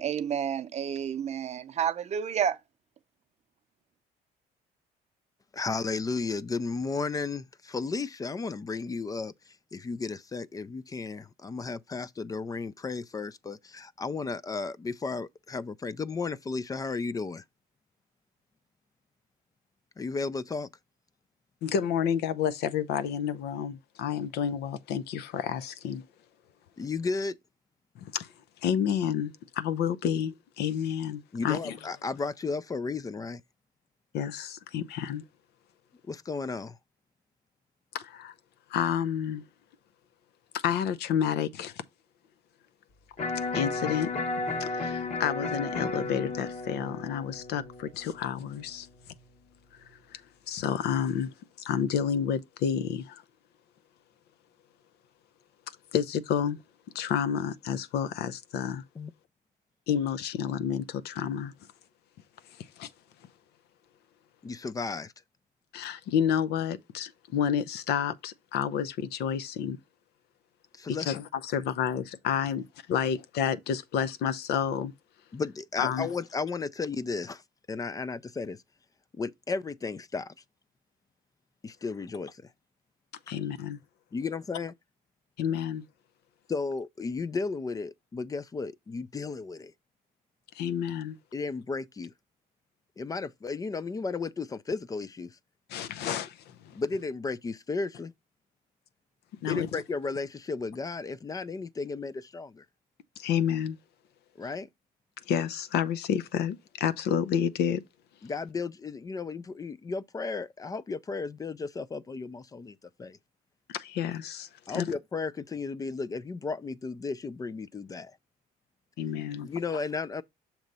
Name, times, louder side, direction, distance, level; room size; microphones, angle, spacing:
voice 1, 0.0-2.6, right 8 dB, 40° right, 0.6 m, -30 dB
voice 2, 5.5-9.3 9.7-17.4 20.0-20.7 26.8-27.4 31.3-33.4 36.1-36.7 59.0-59.1 64.4-65.1 70.8-71.1 75.3-77.4 77.7-78.6 79.2-80.3 81.6-82.3 84.1-84.7 86.5-89.7 91.3-92.1 93.0-95.3 96.8-98.1 99.5-102.5 104.4-104.7 108.2-112.7 113.0-113.2 114.7-118.1 119.4-120.2, left 4 dB, 20° left, 0.4 m, -34 dB
voice 3, 21.6-26.0 28.0-28.3 28.6-31.8 34.1-35.2 37.9-38.3 38.7-39.4 40.5-41.8 43.5-44.1 44.6-48.9 50.1-50.2 50.5-51.3 51.6-53.2 55.9-56.6 56.9-58.8 59.9-61.5 62.5-62.9 65.7-69.8 70.9-74.9 75.8-76.1 83.3-83.8 85.4-85.8 90.5-91.2 95.7-96.7 99.4-99.8 103.2-103.8 105.3-107.8 113.7-114.9 119.0-119.8, left 8 dB, 75° left, 0.6 m, -30 dB
Electric guitar, 43.2-49.2, left 3 dB, 40° left, 1.2 m, -34 dB
6.5 x 3.0 x 5.3 m
cardioid pair, 110°, 17 cm